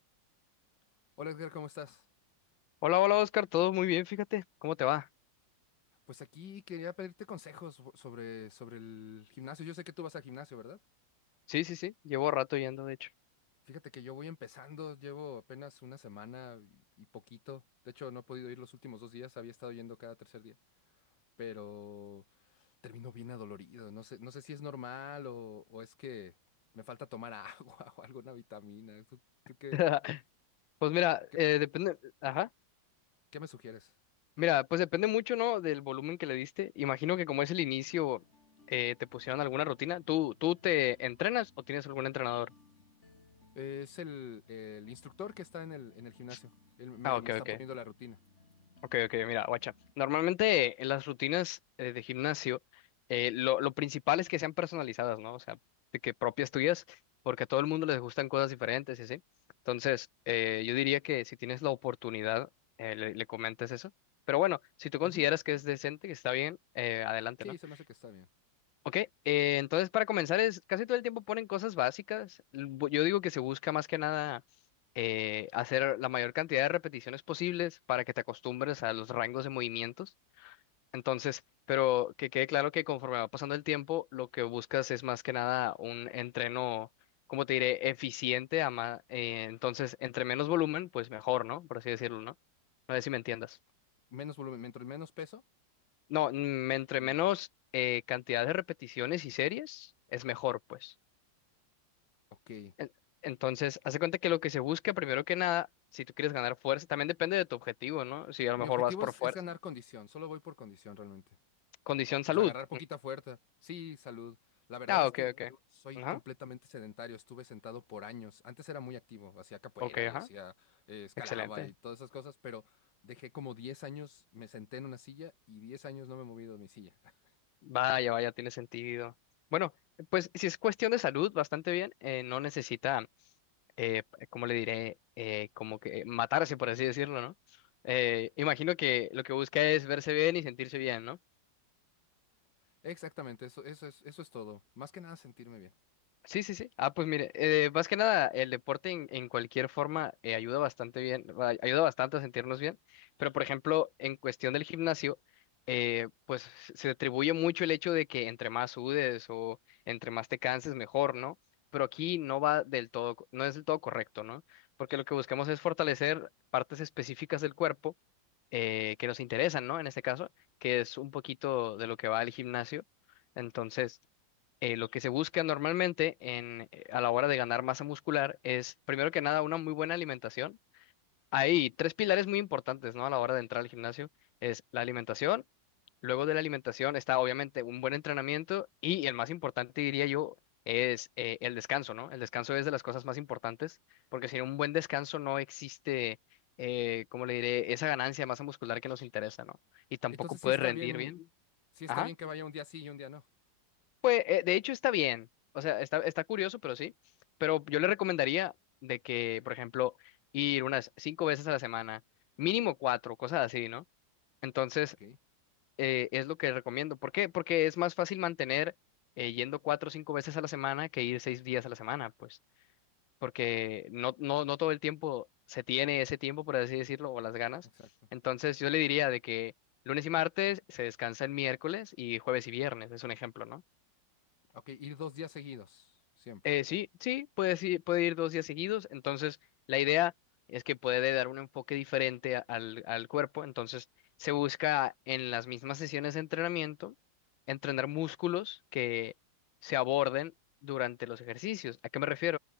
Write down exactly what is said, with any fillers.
Hola Edgar, ¿cómo estás? Hola, hola Oscar, todo muy bien, fíjate, ¿cómo te va? Pues aquí quería pedirte consejos so- sobre, sobre el gimnasio. Yo sé que tú vas al gimnasio, ¿verdad? Sí, sí, sí, llevo rato yendo, de hecho. Fíjate que yo voy empezando, llevo apenas una semana y poquito. De hecho, no he podido ir los últimos dos días, había estado yendo cada tercer día. Pero termino bien adolorido. No sé, no sé si es normal o, o es que me falta tomar agua o alguna vitamina. ¿Tú, tú qué, Pues mira, qué, eh, depende, ajá, qué me sugieres? mira, pues depende mucho, ¿no? Del volumen que le diste. Imagino que como es el inicio, eh, te pusieron alguna rutina. ¿Tú, tú te entrenas o tienes algún entrenador? Es el, el instructor que está en el, en el gimnasio. Él Ah, me, ok, me está ok. poniendo la rutina. Ok, ok, mira, guacha. Normalmente en las rutinas eh, de gimnasio, eh, lo, lo principal es que sean personalizadas, ¿no? O sea, de que propias tuyas, porque a todo el mundo les gustan cosas diferentes y así. Entonces, eh, yo diría que si tienes la oportunidad, eh, le, le comentes eso. Pero bueno, si tú Ujú. consideras que es decente, que está bien, eh, adelante, Sí, ¿no? se me hace que está bien. Ok, eh, entonces para comenzar es casi todo el tiempo ponen cosas básicas. L- bu- Yo digo que se busca más que nada eh, hacer la mayor cantidad de repeticiones posibles para que te acostumbres a los rangos de movimientos. Entonces, pero que quede claro que conforme va pasando el tiempo, lo que buscas es más que nada un entreno, como te diré, eficiente. Ama- eh, entonces, entre menos volumen, pues mejor, ¿no? Por así decirlo, ¿no? A ver si me entiendas. Menos volumen, mientras menos peso. No, mm, entre menos eh, cantidad de repeticiones y series, es mejor, pues. Ok. En- Entonces, hace cuenta que lo que se busca, primero que nada, si tú quieres ganar fuerza, también depende de tu objetivo, ¿no? Si a lo Mi mejor vas objetivo por es, es fuerza. ganar condición. Solo voy por condición realmente. Condición Pues salud. agarrar Mm. poquita fuerza. Sí, salud. La verdad Ah, es ok, que ok. yo soy Ajá. completamente sedentario. Estuve sentado por años. Antes era muy activo. Hacía Ok, capoeira y ajá. hacía eh, escalaba y Excelente. todas esas cosas. Pero dejé como diez años, me senté en una silla y diez años no me he movido de mi silla. Vaya, vaya, tiene sentido. Bueno, pues si es cuestión de salud, bastante bien. Eh, no necesita, eh, ¿cómo le diré? Eh, como que matarse, por así decirlo, ¿no? Eh, imagino que lo que busca es verse bien y sentirse bien, ¿no? Exactamente, eso, eso es, eso es todo. Más que nada sentirme bien. Sí, sí, sí. Ah, pues mire, eh, más que nada, el deporte en, en cualquier forma eh, ayuda bastante bien, va- ayuda bastante a sentirnos bien. Pero, por ejemplo, en cuestión del gimnasio, eh, pues se atribuye mucho el hecho de que entre más sudes o entre más te canses, mejor, ¿no? Pero aquí no va del todo, co- no es del todo correcto, ¿no? Porque lo que buscamos es fortalecer partes específicas del cuerpo eh, que nos interesan, ¿no? En este caso, que es un poquito de lo que va al gimnasio. Entonces eh, lo que se busca normalmente en, eh, a la hora de ganar masa muscular es, primero que nada, una muy buena alimentación. Hay tres pilares muy importantes, ¿no? A la hora de entrar al gimnasio. Es la alimentación. Luego de la alimentación está obviamente un buen entrenamiento y el más importante, diría yo, es eh, el descanso, ¿no? El descanso es de las cosas más importantes porque sin un buen descanso no existe, eh, ¿cómo le diré?, esa ganancia de masa muscular que nos interesa, ¿no? Y tampoco Entonces sí puedes está rendir bien, bien. sí está Ajá. bien que vaya un día sí y un día no. Pues eh, de hecho está bien, o sea, está, está curioso, pero sí, pero yo le recomendaría de que, por ejemplo, ir unas cinco veces a la semana, mínimo cuatro, cosas así, ¿no? Entonces, Ok. eh, es lo que recomiendo. ¿Por qué? Porque es más fácil mantener eh, yendo cuatro o cinco veces a la semana que ir seis días a la semana, pues, porque no, no, no todo el tiempo se tiene ese tiempo, por así decirlo, o las ganas. Exacto. Entonces, yo le diría de que lunes y martes se descansa el miércoles y jueves y viernes, es un ejemplo, ¿no? Ok, ir dos días seguidos, siempre. Eh, sí, sí, puede, sí, puede ir dos días seguidos. Entonces, la idea es que puede dar un enfoque diferente a- al, al cuerpo. Entonces, se busca en las mismas sesiones de entrenamiento entrenar músculos que se aborden durante los ejercicios. ¿A qué me refiero?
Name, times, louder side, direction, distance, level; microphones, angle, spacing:
voice 1, 1.2-2.0 6.1-10.8 13.7-20.6 21.4-22.2 22.8-26.3 26.7-29.2 29.5-29.8 33.3-33.9 43.6-46.5 46.8-48.2 65.0-65.2 67.4-68.3 94.1-95.4 97.0-97.1 102.5-102.7 108.6-111.2 112.3-114.4 114.7-115.3 115.8-122.8 123.0-127.0 142.8-145.7 200.1-201.1 201.8-203.2 215.0-215.2 234.5-236.4, left 8 dB, 65° left, 2.0 m, -44 dB
voice 2, 2.8-5.1 11.5-13.1 29.7-30.2 30.8-32.5 34.4-38.2 38.7-42.5 47.0-47.6 48.9-52.6 53.1-55.6 56.0-57.0 57.3-59.2 59.7-62.5 62.8-63.9 64.3-67.4 68.8-74.4 75.0-80.1 80.4-80.6 80.9-81.4 81.7-86.9 87.3-92.3 92.9-93.6 96.1-97.5 97.7-100.9 102.8-102.9 103.2-105.7 105.9-109.3 111.9-112.5 114.9-115.5 116.0-116.2 119.8-120.3 121.2-121.7 127.6-129.1 129.5-129.7 130.1-133.1 133.8-134.0 134.3-137.3 137.8-141.2 146.2-155.2 155.7-159.6 159.9-161.3 161.7-164.6 164.9-167.9 168.5-170.3 170.6-172.8 173.4-174.0 174.6-180.6 181.3-184.1 184.4-185.4 186.0-190.3 190.7-193.7 194.1-196.2 196.6-199.5 200.0-200.1 200.4-201.1 201.9-202.1 204.0-205.3 205.5-206.9 207.4-208.5 208.8-209.9 210.3-212.0 212.4-213.8 214.4-215.0 215.8-218.7 219.2-222.3 223.2-227.7 228.1-229.5 229.9-233.6 236.4-239.4 239.7-240.1 240.5-243.8 244.2-246.9 247.5-249.1 249.6-250.3 250.6-252.4, left 15 dB, 90° left, 1.4 m, -32 dB
sound 1, 37.9-49.9, left 3 dB, 35° left, 3.7 m, -63 dB
omnidirectional pair, 2.1 m